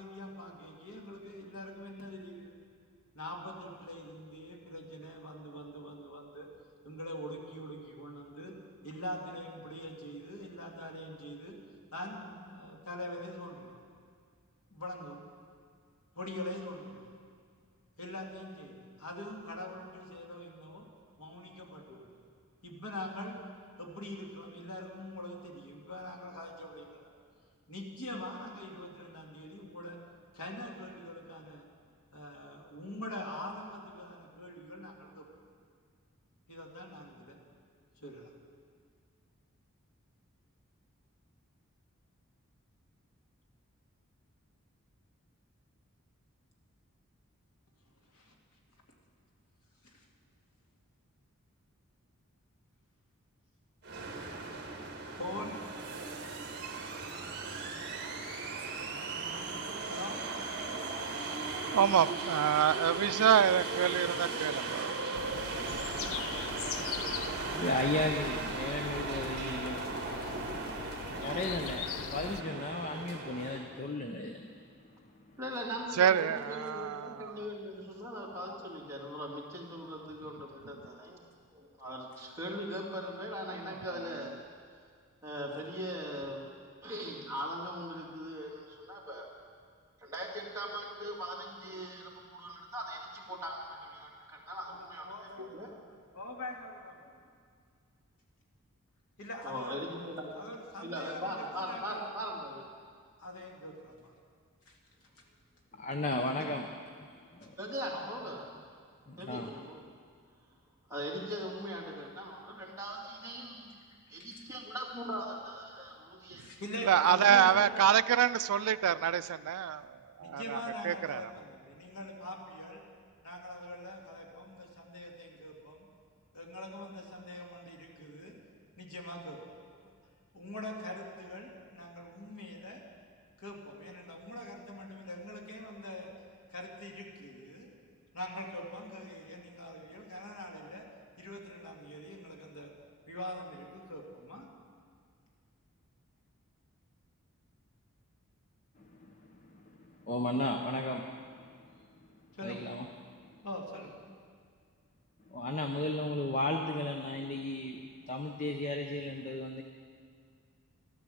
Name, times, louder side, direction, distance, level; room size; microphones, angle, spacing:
voice 1, 0.0-2.5 3.1-6.5 6.8-8.5 8.8-11.6 11.9-13.8 14.7-15.2 16.1-17.2 18.0-20.9 21.2-22.3 22.6-23.3 23.8-27.2 27.7-30.0 30.3-31.6 32.1-35.2 36.5-37.4 38.0-38.3 48.1-48.3 49.8-50.1 55.2-55.6 59.9-60.2 66.5-66.9 78.4-78.5 81.1-81.2 94.7-95.7 96.1-97.1 99.2-102.1 103.2-104.1 104.7-104.8 107.9-108.3 114.3-114.4 116.4-117.9 119.8-122.8 123.2-125.9 126.3-128.4 128.8-129.4 129.8-129.9 130.3-132.8 133.4-136.1 136.5-137.7 138.1-140.9 141.2-142.7 143.1-144.5 152.3-152.7 153.4-154.0, left 1 dB, 90° left, 2.3 m, -43 dB
sound 1, 53.8-73.7, right 3 dB, 45° right, 1.6 m, -38 dB
voice 2, 61.7-65.8 76.0-77.4 116.8-120.6 120.8-121.3, right 9 dB, 85° right, 0.4 m, -27 dB
sound 2, 65.1-72.4, left 10 dB, 65° left, 0.3 m, -41 dB
voice 3, 67.5-69.9 70.4-70.5 71.2-74.5 105.7-106.7 107.3-107.5 109.1-109.5 148.8-151.0 152.4-152.9 155.3-157.8 158.1-159.6, left 2 dB, 35° left, 0.7 m, -35 dB
voice 4, 75.4-81.2 81.5-84.3 85.2-86.5 86.8-89.3 90.0-95.7 99.4-100.4 100.8-102.7 106.4-106.5 107.6-108.4 109.2-109.8 110.9-113.7 114.1-116.5 117.1-117.3 117.6-117.7, equal, 15° right, 2.5 m, -40 dB
13.0 x 12.5 x 7.8 m
head